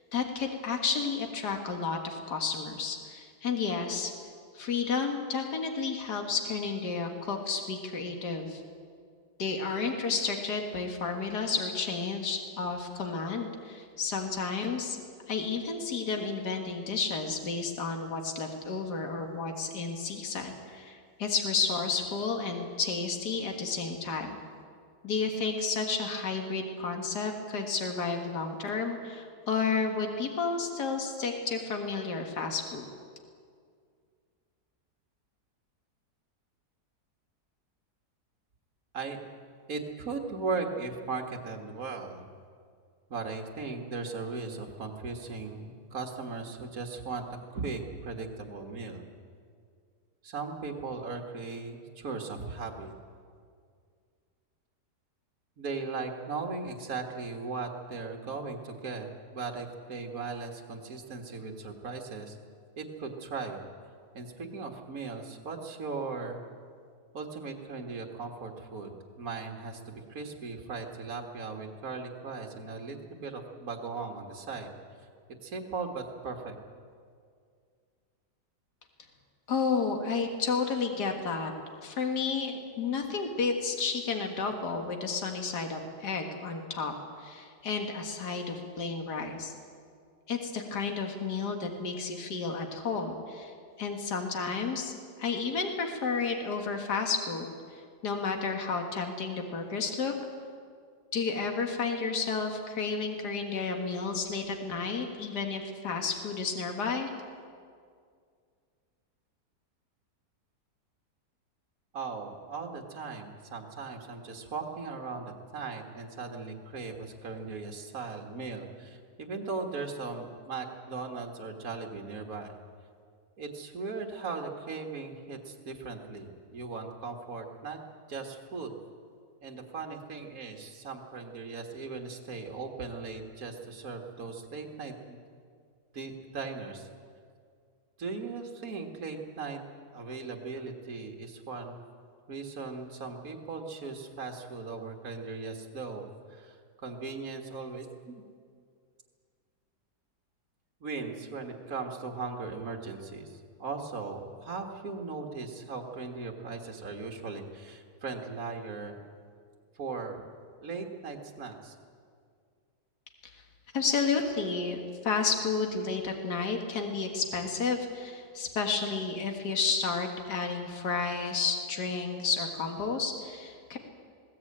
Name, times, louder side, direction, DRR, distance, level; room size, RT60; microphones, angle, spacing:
voice 1, 0.1-4.1 4.5-8.6 9.4-15.0 15.3-24.4 25.0-32.9 79.5-81.5 81.8-86.9 87.2-89.5 90.3-100.1 101.1-107.1 163.3-163.4 163.7-173.8, left 5 dB, 75° left, 4 dB, 2.3 m, -31 dB
voice 2, 39.7-42.3 43.1-47.2 47.5-49.0 50.2-52.9 55.6-62.4 62.8-63.6 64.1-66.4 67.1-74.7 75.0-75.1 75.4-76.6 111.9-122.6 123.4-127.8 128.1-128.8 129.4-135.2 135.9-136.9 138.0-139.6 139.9-141.8 142.3-148.2 150.8-159.0 159.7-160.2 160.6-161.8, right 4 dB, 60° right, 2 dB, 2.2 m, -38 dB
20.5 x 17.0 x 8.7 m, 2.2 s
omnidirectional pair, 1.8 m